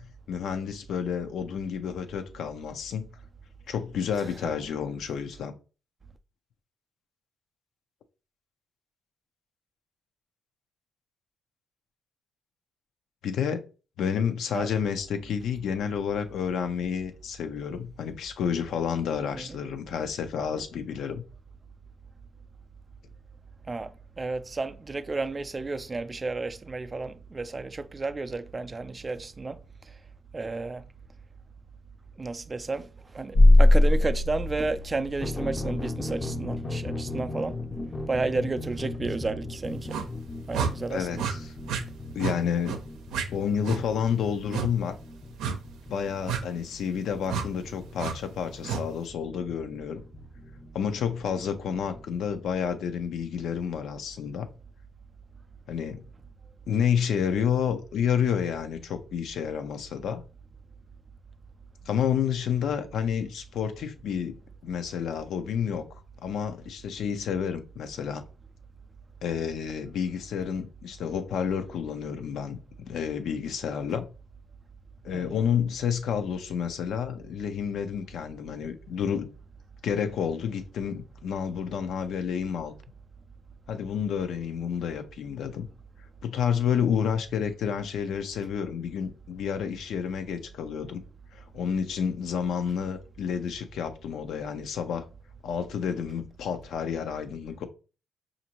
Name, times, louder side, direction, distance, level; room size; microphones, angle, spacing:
voice 1, 0.3-3.1 3.7-5.5 13.2-13.6 14.0-21.2 40.9-41.5 42.1-42.8 43.3-45.0 45.9-50.0 50.7-54.5 55.7-56.0 56.7-60.2 61.9-65.8 66.2-68.2 69.2-72.6 72.9-74.1 75.0-79.3 79.8-82.7 83.7-85.7 86.2-91.0 91.3-95.1 95.4-97.7, left 7 dB, 75° left, 0.6 m, -30 dB
voice 2, 23.7-29.6 30.3-30.8 32.2-37.6 38.1-40.0 40.5-41.3 75.1-75.4, right 3 dB, 25° right, 0.4 m, -32 dB
sound 1, 33.4-35.8, left 1 dB, 55° left, 1.0 m, -19 dB
sound 2, 35.2-52.2, left 2 dB, 20° left, 0.5 m, -38 dB
sound 3, 39.9-40.1 40.5-40.7 41.2-41.3 41.7-41.8 42.2-42.4 42.6-42.8 43.1-43.3 43.6-43.8 44.5-44.7 45.4-45.6 46.3-46.4 47.3-47.5 48.0-48.2 48.6-48.8, right 6 dB, 90° right, 0.6 m, -29 dB
5.1 x 2.5 x 2.9 m
cardioid pair, 90°, 0 cm